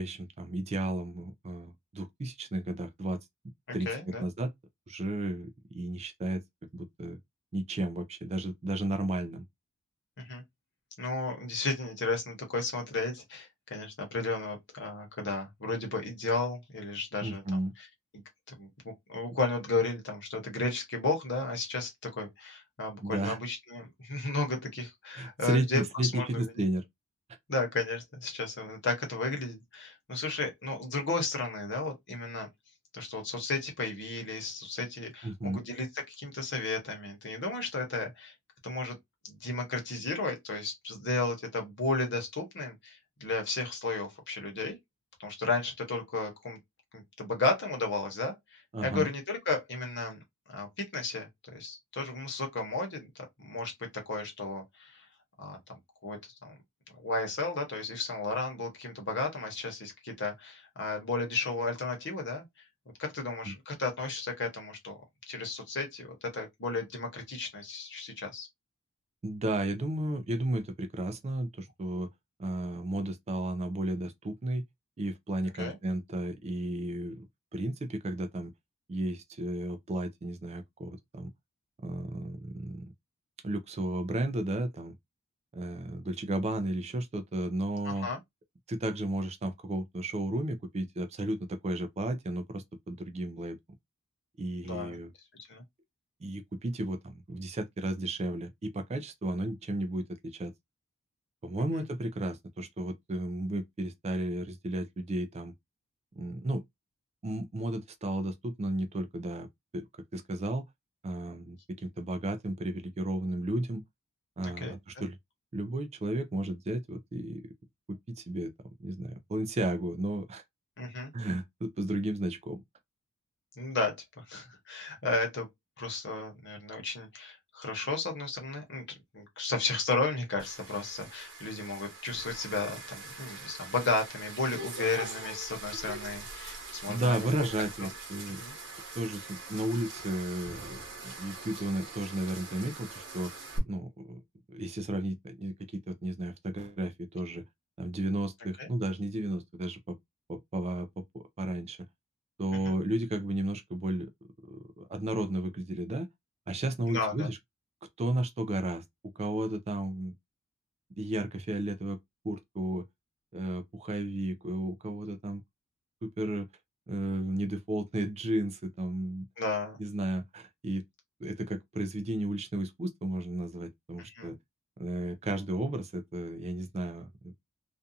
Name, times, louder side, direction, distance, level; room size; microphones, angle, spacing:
voice 1, 0.0-3.2 3.7-3.9 4.2-4.5 4.9-6.4 6.7-7.2 7.5-9.4 17.2-17.7 23.0-23.4 25.2-26.8 35.2-35.6 48.7-49.1 63.5-63.6 69.2-72.1 72.4-74.6 75.0-77.2 77.5-78.5 78.9-81.3 81.8-82.9 83.4-84.9 85.5-88.1 88.7-93.6 94.4-95.1 96.2-100.5 101.4-105.5 106.2-106.6 107.2-109.5 109.7-109.9 110.1-110.7 111.0-113.8 114.4-115.2 115.5-117.4 117.9-118.5 118.8-120.4 121.1-122.6 136.9-138.4 139.0-143.3 143.7-144.2 144.5-147.4 147.8-150.0 150.3-151.8 152.4-154.1 154.5-156.1 156.5-157.4 158.0-158.8 159.2-160.1 161.0-162.0 162.2-162.8 163.3-165.4 166.0-166.5 166.9-169.3 169.8-170.8 171.2-174.4 174.8-177.4, right 1 dB, 30° right, 0.3 m, -33 dB
voice 2, 3.7-4.2 10.2-10.4 11.0-17.6 18.6-18.7 19.1-21.9 22.2-25.8 26.1-26.6 27.5-32.5 32.9-38.3 38.6-39.0 39.3-44.8 45.2-46.6 46.9-50.2 50.5-53.1 53.4-53.7 54.1-55.0 55.4-56.2 56.4-56.5 57.0-62.4 63.0-65.0 65.3-68.5 75.6-75.8 88.0-88.2 94.6-95.0 95.5-95.6 114.6-115.0 120.8-121.1 123.6-123.9 124.3-125.5 125.8-128.8 129.1-137.5 138.4-138.5 148.6-148.7 152.6-152.7 156.9-157.3 169.4-169.8 174.1-174.3, left 3 dB, 55° left, 1.0 m, -33 dB
sound 1, 130.4-143.6, right 3 dB, 60° right, 0.9 m, -43 dB
2.5 x 2.3 x 2.6 m
head